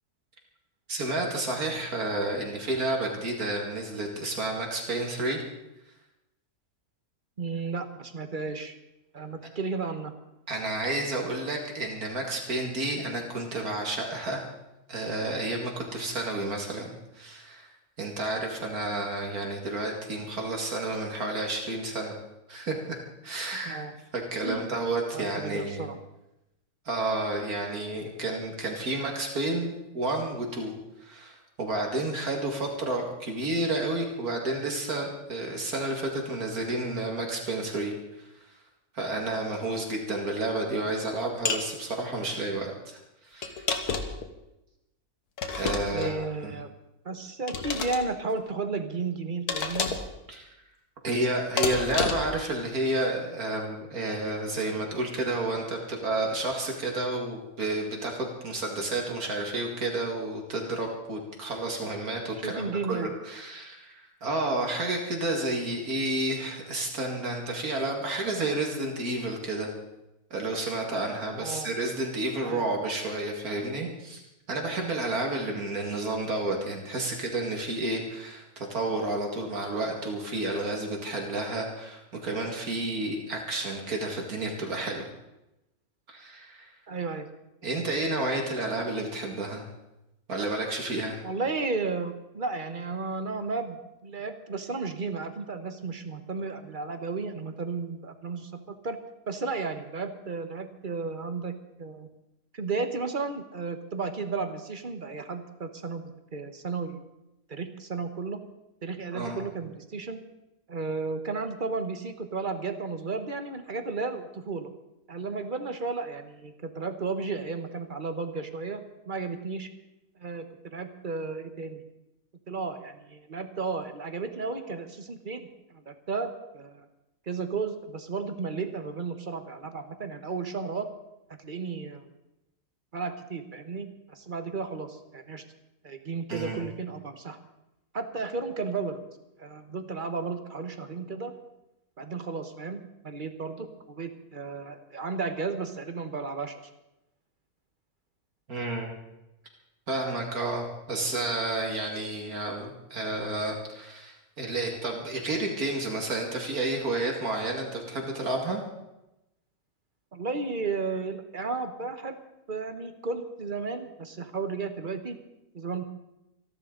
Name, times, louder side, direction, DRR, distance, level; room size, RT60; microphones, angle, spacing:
voice 1, 0.9-5.4 10.5-14.5 14.9-22.2 22.5-23.0 23.2-23.8 24.1-25.8 26.9-30.7 31.0-38.3 38.9-43.0 43.3-43.7 45.5-46.5 50.3-50.5 51.0-69.7 70.3-74.2 74.5-85.1 86.1-86.7 87.6-89.6 90.3-91.2 109.1-109.4 136.3-136.6 148.5-148.9 149.9-158.6, right 2 dB, 70° right, 1 dB, 2.6 m, -31 dB
voice 2, 7.4-8.7 9.1-10.1 23.7-23.9 24.4-24.6 25.1-26.0 45.9-46.7 47.0-49.9 62.4-63.1 71.4-71.7 72.4-72.7 86.9-87.3 91.2-99.0 99.3-101.5 101.8-102.1 102.5-107.0 107.5-108.4 108.8-110.2 110.7-114.7 115.1-119.7 120.2-121.8 122.5-125.5 125.7-126.8 127.3-130.9 131.4-132.1 132.9-135.4 135.8-137.4 137.9-139.0 139.4-141.3 142.0-146.6 160.1-162.2 162.5-165.2 165.5-165.8, right 4 dB, 35° right, 8 dB, 1.3 m, -33 dB
sound 1, 41.5-41.7 43.4-44.3 45.4-46.2 47.5-48.0 49.5-50.1 51.6-52.4, left 5 dB, 90° left, 1.9 m, -29 dB
27.5 x 11.5 x 3.9 m, 0.91 s
omnidirectional pair, 1.6 m